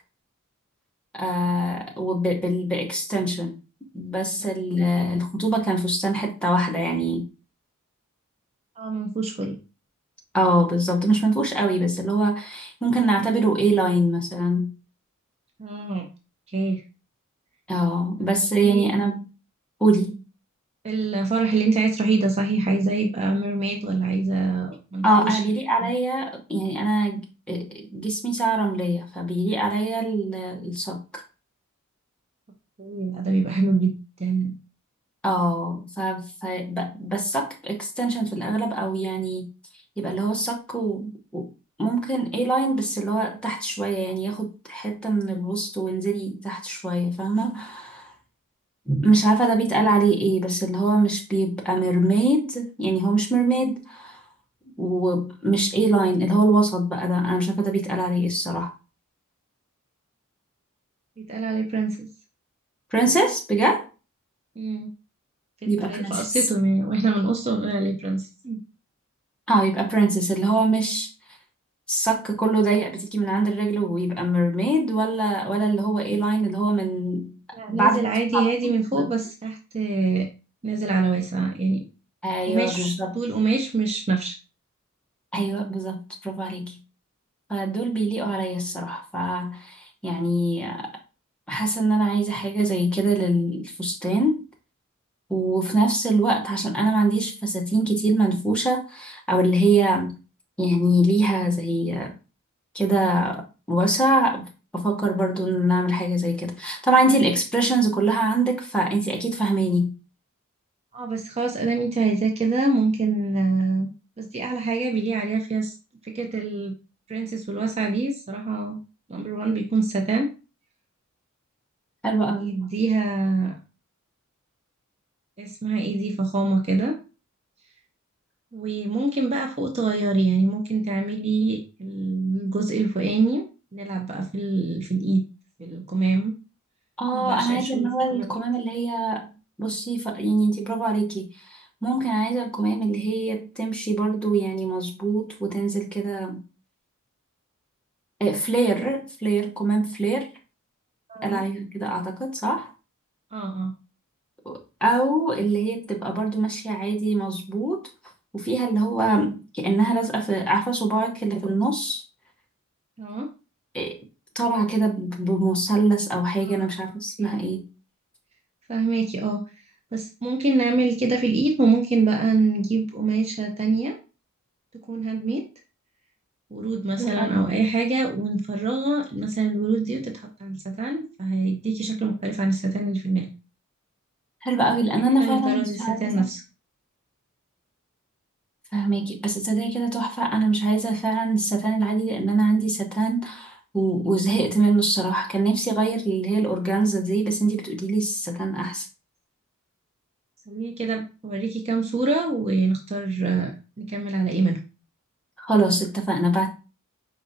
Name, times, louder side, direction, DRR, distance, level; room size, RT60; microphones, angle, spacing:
voice 1, 1.1-3.6 3.9-7.2 10.3-14.7 17.7-19.3 19.8-20.2 25.0-31.2 35.2-39.5 40.0-41.5 41.8-48.1 48.9-54.2 54.8-58.7 62.9-63.9 65.7-66.2 69.5-71.1 71.9-77.4 77.7-78.0 78.3-78.4 79.0-79.1 82.2-83.2 85.3-86.8 87.5-89.8 90.0-90.9 91.5-94.4 95.3-100.2 100.6-102.1 102.7-104.5 104.7-109.9 122.0-122.6 137.0-139.3 139.6-146.4 148.2-150.3 151.2-152.7 154.4-157.8 158.3-162.0 163.7-164.0 164.3-167.6 177.0-177.4 184.4-186.3 188.7-198.9 205.4-206.5, right 2 dB, 5° left, 0 dB, 1.0 m, -23 dB
voice 2, 8.8-9.6 15.6-16.1 16.5-16.8 18.6-18.9 20.8-25.4 25.8-25.9 32.8-33.9 34.2-34.5 61.2-62.1 64.6-64.9 65.6-68.6 77.5-80.3 80.6-81.8 82.5-84.4 110.9-113.9 114.2-115.7 116.0-116.7 117.1-118.8 119.1-120.3 122.4-123.6 125.4-127.0 128.5-133.4 133.7-135.2 135.6-136.3 137.1-137.9 138.1-138.3 151.1-151.4 153.3-153.7 163.0-163.3 167.2-167.3 168.7-169.4 169.9-174.0 174.9-175.4 176.5-180.1 180.4-183.3 185.2-186.4 200.5-204.6, right 3 dB, 30° right, 2 dB, 0.6 m, -25 dB
5.0 x 3.9 x 2.7 m, 0.31 s
head